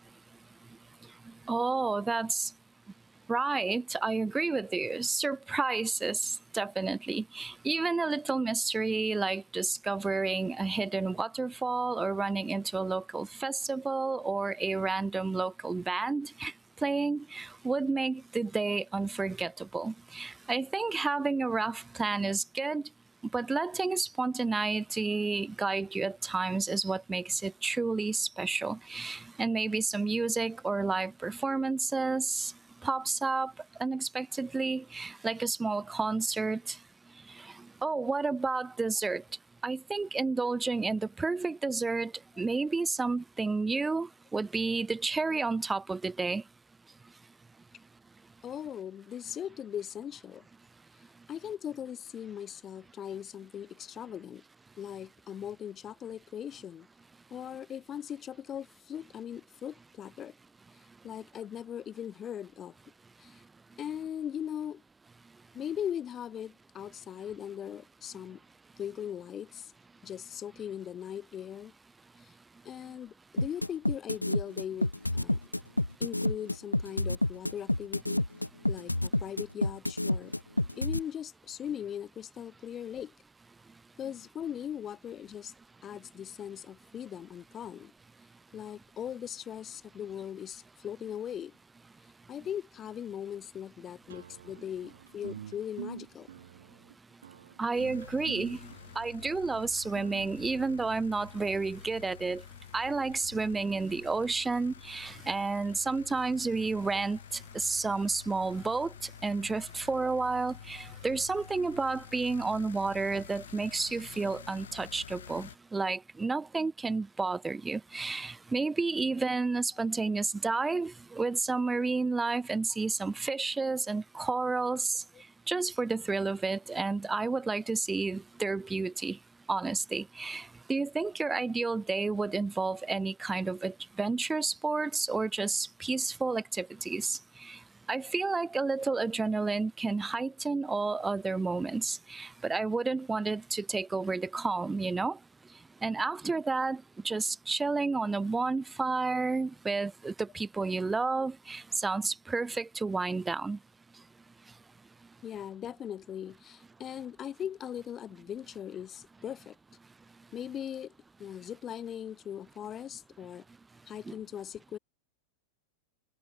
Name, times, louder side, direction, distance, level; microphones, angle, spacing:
voice 1, 1.2-2.5 3.3-16.5 16.8-22.9 23.3-32.5 32.8-33.5 33.8-36.8 37.3-39.2 39.6-46.4 97.6-102.4 102.7-125.0 125.5-129.2 129.5-137.6 137.9-145.2 145.8-153.6 164.1-164.2, right 3 dB, 10° right, 0.5 m, -31 dB
voice 2, 48.4-50.5 51.3-54.4 54.8-56.9 57.3-60.3 60.8-62.7 63.2-63.4 63.8-64.8 65.5-68.4 68.8-69.7 70.0-71.7 72.2-72.3 72.6-75.4 76.0-78.2 78.7-80.3 80.8-83.1 84.0-85.5 85.8-87.9 88.5-91.6 92.3-96.3 110.7-111.0 119.7-119.8 155.2-159.6 160.3-160.9 161.2-163.4 163.9-164.8, left 9 dB, 25° left, 1.1 m, -40 dB
sound 1, 73.4-81.0, left 2 dB, 85° left, 0.3 m, -28 dB
sound 2, 94.1-101.5, right 10 dB, 65° right, 2.4 m, -47 dB
sound 3, 97.7-115.6, left 8 dB, 65° left, 0.7 m, -49 dB
figure-of-eight pair, 90°, 0 cm